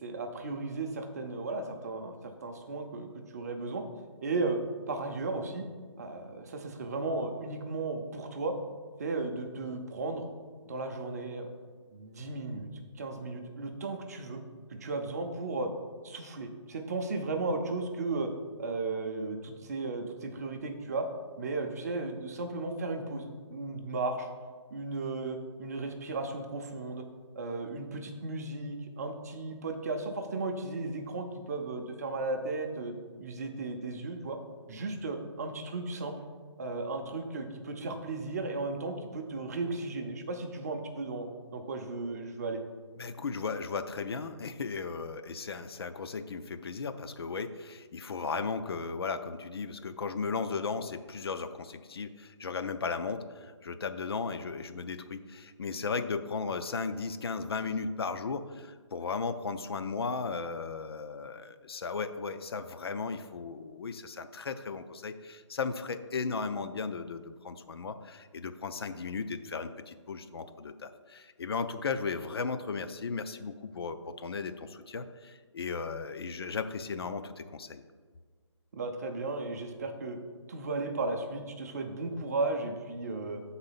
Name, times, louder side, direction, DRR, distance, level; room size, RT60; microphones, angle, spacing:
voice 1, 0.0-3.8 4.2-5.7 6.0-8.6 9.0-10.3 10.6-11.5 11.9-12.7 12.9-14.4 14.7-15.7 16.0-18.3 18.6-21.1 21.4-23.2 23.5-24.3 24.7-27.0 27.4-32.9 33.2-34.4 34.7-36.2 36.6-41.3 41.5-42.6 78.7-80.2 80.5-83.4, right 3 dB, 35° right, 5 dB, 0.6 m, -35 dB
voice 2, 43.0-77.8, left 4 dB, 55° left, 9 dB, 0.4 m, -36 dB
6.0 x 4.0 x 5.7 m, 1.5 s
hypercardioid pair, 160°, 16 cm